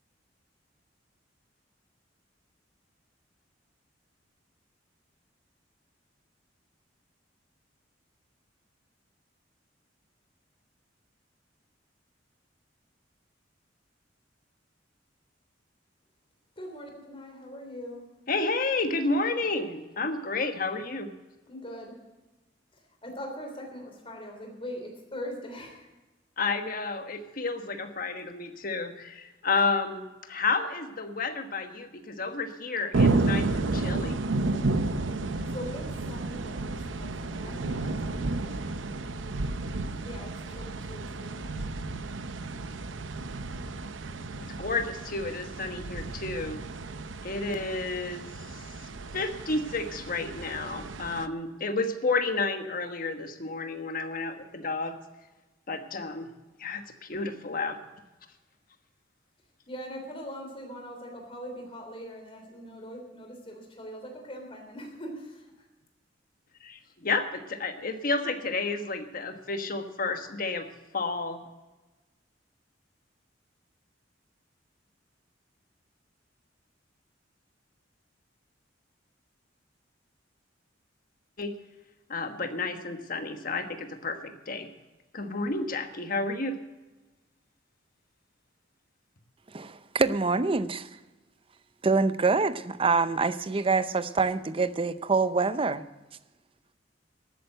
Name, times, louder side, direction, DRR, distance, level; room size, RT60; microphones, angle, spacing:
voice 1, 16.6-18.1 21.4-22.0 22.7-25.9 35.4-38.7 39.0-41.7 59.7-65.7, equal, 30° left, 3 dB, 3.2 m, -42 dB
voice 2, 18.3-21.1 26.4-34.2 44.4-46.6 47.2-48.7 49.1-55.0 55.7-56.3 56.6-57.8 66.6-70.6 70.9-71.4 81.4-81.5 82.1-84.7 85.1-86.6, left 3 dB, 50° left, 7 dB, 1.3 m, -31 dB
sound 1, 32.9-51.3, right 3 dB, 85° right, 0.7 m, -32 dB
voice 3, 89.5-90.9 91.8-95.8, right 4 dB, 30° right, 14 dB, 0.6 m, -25 dB
13.0 x 9.0 x 7.8 m, 1.1 s
head